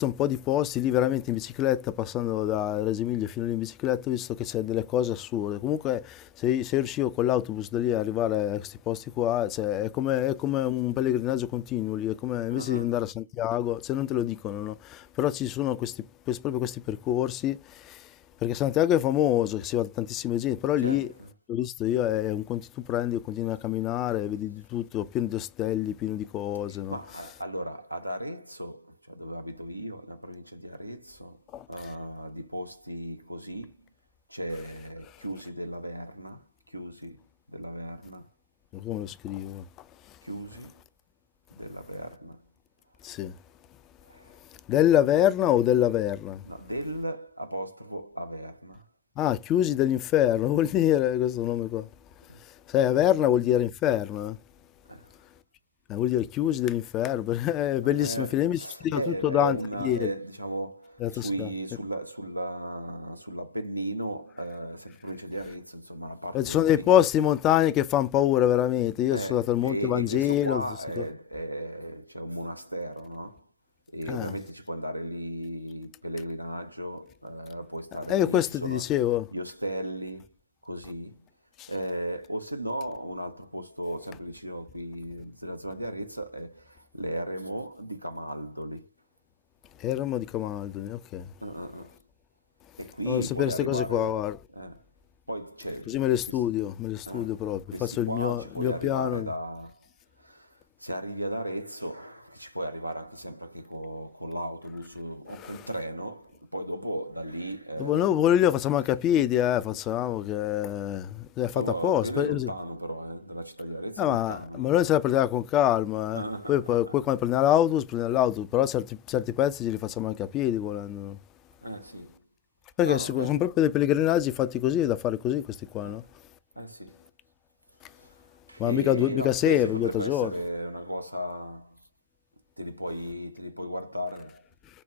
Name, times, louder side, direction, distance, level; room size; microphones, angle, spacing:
voice 1, 0.0-18.0 18.4-21.1 21.5-27.0 31.5-31.7 38.7-39.6 43.0-43.3 44.7-46.4 49.2-51.9 52.7-54.4 55.9-60.1 61.0-61.5 66.3-70.6 74.1-74.3 78.1-79.3 81.6-81.7 89.8-91.3 93.1-94.4 95.9-99.3 105.3-105.5 107.8-112.5 114.0-116.2 116.5-121.2 122.8-126.0 128.6-130.3, left 12 dB, 35° left, 0.3 m, -26 dB
voice 2, 12.5-13.0 20.8-21.3 26.7-31.4 31.7-33.8 34.3-37.2 37.5-38.3 40.2-40.8 41.6-42.4 44.0-44.4 46.4-48.9 52.3-52.4 54.9-55.1 57.8-67.0 69.1-73.4 73.9-78.9 79.3-80.3 80.6-81.2 81.7-88.9 91.4-92.0 92.8-94.2 94.5-94.8 95.3-96.4 97.1-97.4 97.7-99.8 100.2-108.2 111.5-114.7 116.1-116.9 121.6-122.2 122.8-123.4 125.8-126.1 126.6-127.0 128.0-128.1 128.5-131.8 132.6-134.5, right 1 dB, 90° right, 0.4 m, -36 dB
4.0 x 2.1 x 3.4 m
figure-of-eight pair, 90°, 0 cm